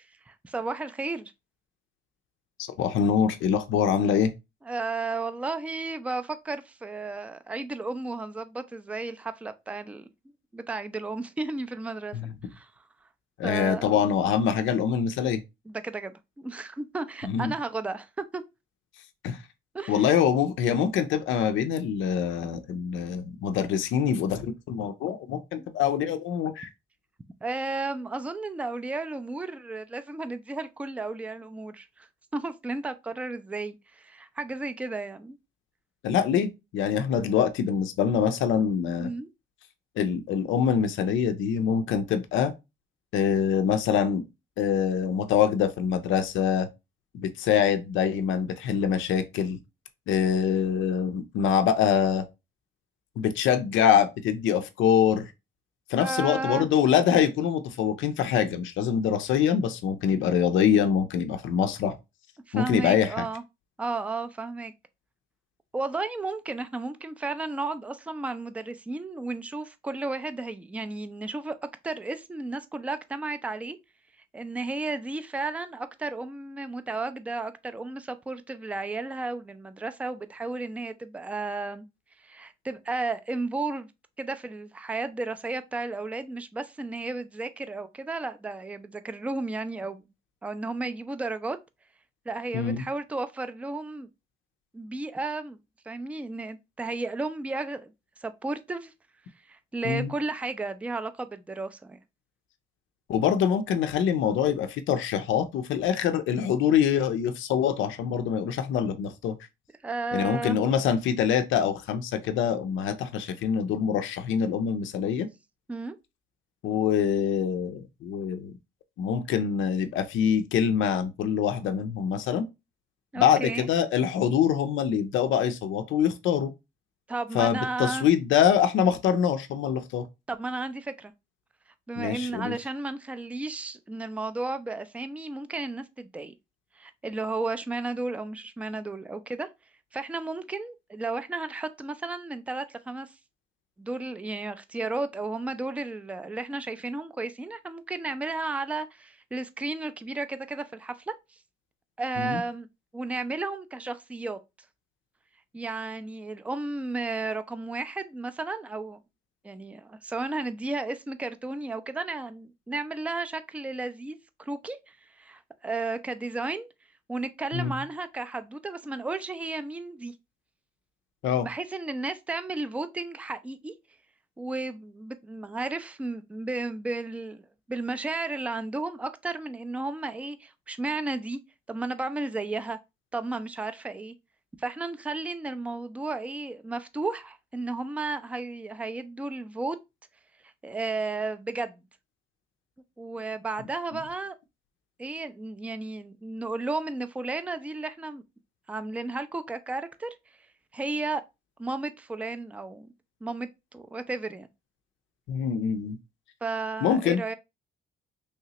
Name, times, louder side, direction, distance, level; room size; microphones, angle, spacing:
voice 1, 0.0-1.3 4.6-10.1 10.5-12.2 12.5-12.7 13.4-13.9 15.7-18.4 19.7-20.1 25.6-25.7 27.4-35.4 39.0-39.3 56.0-56.7 62.5-63.4 63.8-64.7 65.7-71.6 71.8-73.8 74.3-81.9 82.2-83.9 84.2-90.1 90.4-91.6 92.3-94.1 94.7-95.6 95.9-97.9 98.2-98.9 99.5-102.0 109.8-110.6 115.7-116.0 123.1-123.7 127.1-128.1 130.3-131.1 131.9-136.3 136.8-139.5 139.9-143.1 143.8-151.1 152.0-152.7 152.9-154.4 155.5-159.0 159.4-166.7 167.1-170.1 171.4-173.7 174.4-181.4 181.7-182.8 183.1-184.1 184.6-189.8 190.4-191.8 193.0-194.4 195.0-198.2 198.7-200.2 200.7-201.2 201.6-202.9 203.2-204.5 206.4-207.3, right 3 dB, 5° right, 0.3 m, -33 dB
voice 2, 2.6-4.3 12.1-12.3 13.4-15.4 17.2-17.5 19.2-19.4 19.9-26.7 36.0-39.1 40.0-42.5 43.1-44.2 44.6-46.7 47.1-49.6 50.1-52.2 53.2-55.3 55.9-62.0 62.5-63.2 92.5-92.8 99.8-100.1 103.1-109.4 110.1-115.3 116.6-118.5 119.0-122.5 123.2-126.5 127.3-130.1 132.0-132.6 152.2-152.4 167.5-167.7 171.2-171.5 205.3-206.0 206.8-207.2, left 8 dB, 75° left, 0.4 m, -25 dB
3.2 x 2.8 x 2.9 m
cardioid pair, 90°, 20 cm